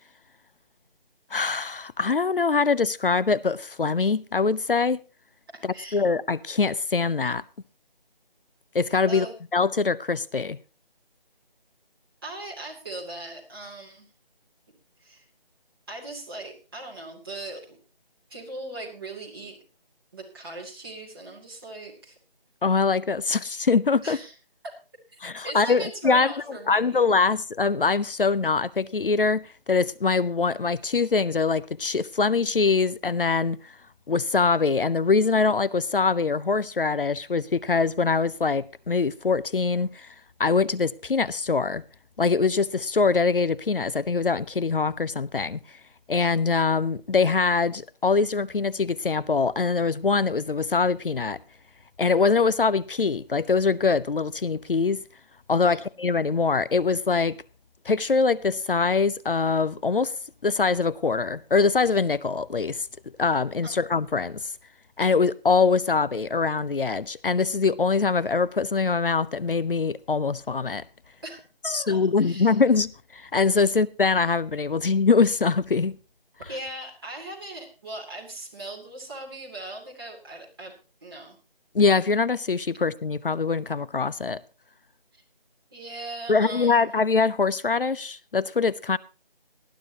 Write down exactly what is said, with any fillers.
I don't know how to describe it, but phlegmy, I would say. That's the I can't stand that. It's gotta be, like, Uh melted or crispy. I I feel that, um I just, like I don't know, the people, like, really eat the cottage cheese, and I'm just like Oh, I like that stuff too. It's like I a see, turn I'm off the for I'm the me. last I'm I'm so not a picky eater that it's my one my two things are, like, the ch phlegmy cheese and then wasabi, and the reason I don't like wasabi or horseradish was because when I was, like, maybe fourteen, I went to this peanut store, like, it was just a store dedicated to peanuts, I think it was out in Kitty Hawk or something, and, um, they had all these different peanuts you could sample, and then there was one that was the wasabi peanut, and it wasn't a wasabi pea, like, those are good, the little teeny peas, although I can't Mhm. eat 'em anymore. It was, like picture, like, the size of almost the size of a quarter, or the size of a nickel at least, um, in Uh-huh. circumference, and it was all wasabi around the edge, and this is the only time I've ever put something in my mouth that made me almost vomit. So bad, and so since then, I haven't been able to eat wasabi. Yeah, I haven't well, I've smelled wasabi, but I don't think I've I I no. Yeah, if you're not a sushi person, you probably wouldn't come across it. Yeah, But have you had um have you had horseradish? That's what it's kind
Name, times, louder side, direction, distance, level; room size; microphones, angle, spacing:
voice 1, 1.3-5.0 5.6-7.4 8.7-9.3 9.5-10.6 22.6-24.2 25.2-26.3 26.7-33.7 34.1-40.1 40.4-41.8 42.2-45.6 46.1-51.4 52.0-55.0 55.5-57.4 57.9-60.1 60.4-62.9 63.2-64.5 65.0-70.8 71.7-76.0 81.7-84.4 86.3-89.0, left 4 dB, 65° left, 0.6 m, -23 dB
voice 2, 5.7-6.1 9.1-9.4 12.2-14.1 15.0-15.2 15.9-17.8 18.3-19.6 20.1-22.2 24.0-24.3 25.1-27.0 55.6-55.8 63.6-63.7 71.2-72.6 76.5-80.7 81.0-81.4 85.1-85.2 85.7-86.9, right 2 dB, 25° right, 2.9 m, -39 dB
19.0 x 11.5 x 2.9 m
figure-of-eight pair, 165°, 29 cm